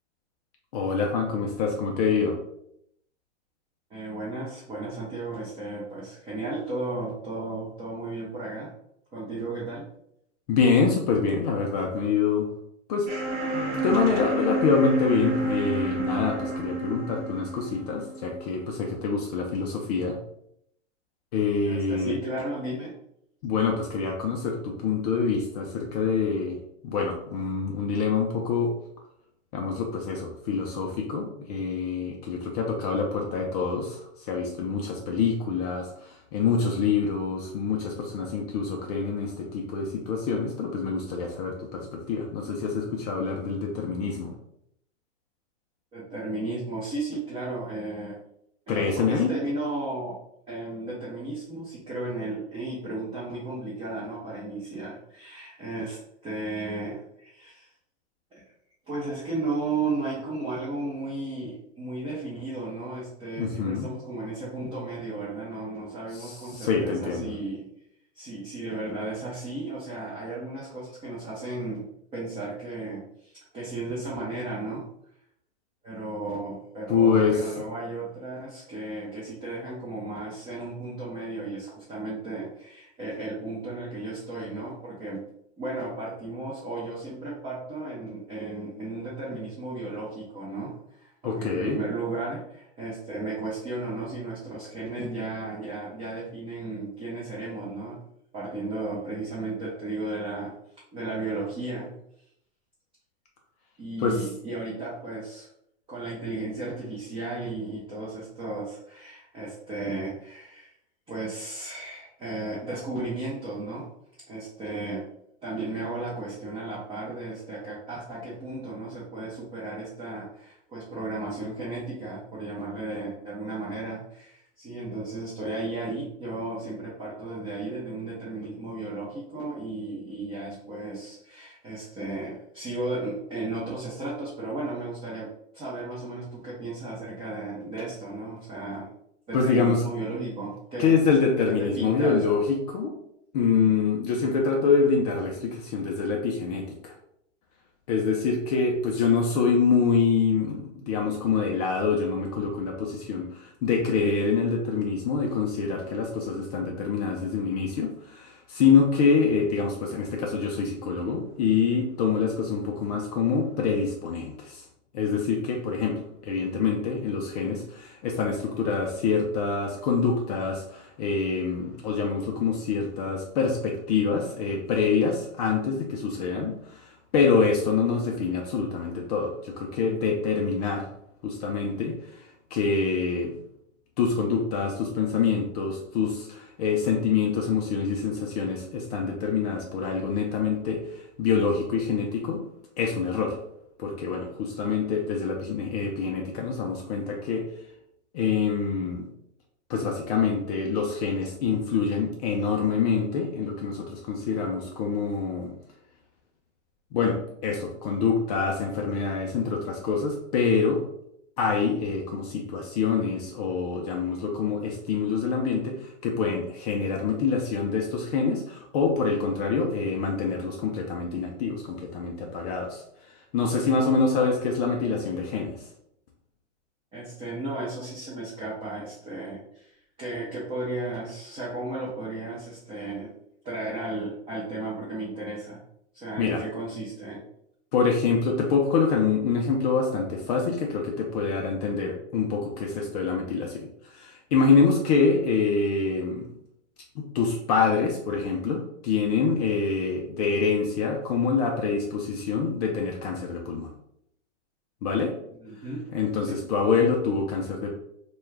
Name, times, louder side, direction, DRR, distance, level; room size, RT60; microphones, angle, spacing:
voice 1, 0.7-2.4 10.5-12.5 12.9-13.1 13.5-20.2 21.3-22.1 23.4-26.6 26.8-28.7 29.5-44.3 48.7-49.3 63.4-63.9 66.1-67.3 76.9-77.4 91.2-91.8 104.0-104.2 139.3-139.8 140.8-142.9 143.3-146.9 147.9-164.6 164.9-180.9 181.2-183.4 184.0-192.4 192.8-193.4 193.8-197.5 198.1-199.1 199.7-205.5 206.9-207.2 207.4-210.8 211.4-222.8 223.3-225.6 236.2-236.4 237.7-246.3 247.0-253.7 254.8-255.1 255.9-257.7, left 5 dB, 35° left, 1 dB, 0.4 m, -26 dB
voice 2, 3.9-8.7 9.1-9.8 21.6-22.9 45.9-48.2 48.7-50.2 50.5-57.7 58.9-67.7 68.1-71.8 72.1-74.8 75.8-85.2 85.6-98.0 98.3-100.5 100.9-101.9 103.8-105.5 105.9-110.7 111.1-113.9 114.3-115.0 115.4-138.9 139.3-141.0 141.4-142.4 226.9-233.1 233.4-235.6 235.9-237.2 255.4-255.8 256.2-256.3, right 2 dB, 15° right, -7 dB, 0.5 m, -34 dB
sound 1, 13.1-19.0, right 1 dB, 75° right, 1.0 m, -30 dB
2.3 x 2.2 x 3.2 m, 0.74 s
hypercardioid pair, 120°, 35 cm